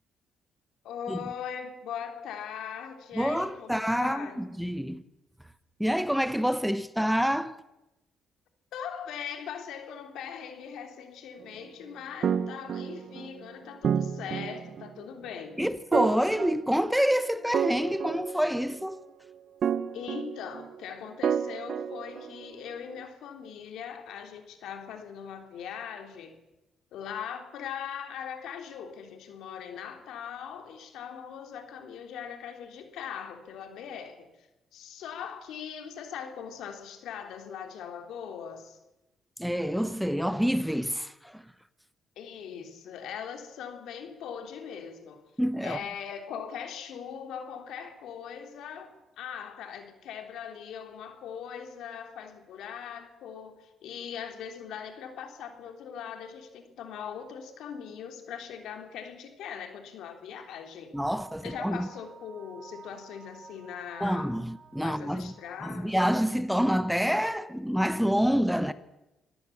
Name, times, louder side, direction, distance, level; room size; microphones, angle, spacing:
voice 1, 0.8-4.4 8.7-15.6 19.9-26.3 26.9-34.3 34.7-38.8 42.2-45.2 45.6-60.9 61.4-64.3 64.8-66.1, left 8 dB, 80° left, 3.4 m, -40 dB
voice 2, 3.1-5.0 5.8-7.6 15.6-19.0 39.4-41.4 45.4-45.8 60.9-61.9 64.0-65.3 65.6-68.7, equal, ahead, 1.0 m, -27 dB
sound 1, 12.2-13.4 13.8-15.0 15.9-17.1 17.5-18.9 19.6-20.8 21.2-22.6, right 8 dB, 60° right, 1.1 m, -31 dB
sound 2, 61.0-65.9, right 5 dB, 30° right, 2.9 m, -52 dB
25.0 x 16.5 x 7.2 m
cardioid pair, 90°, 0 cm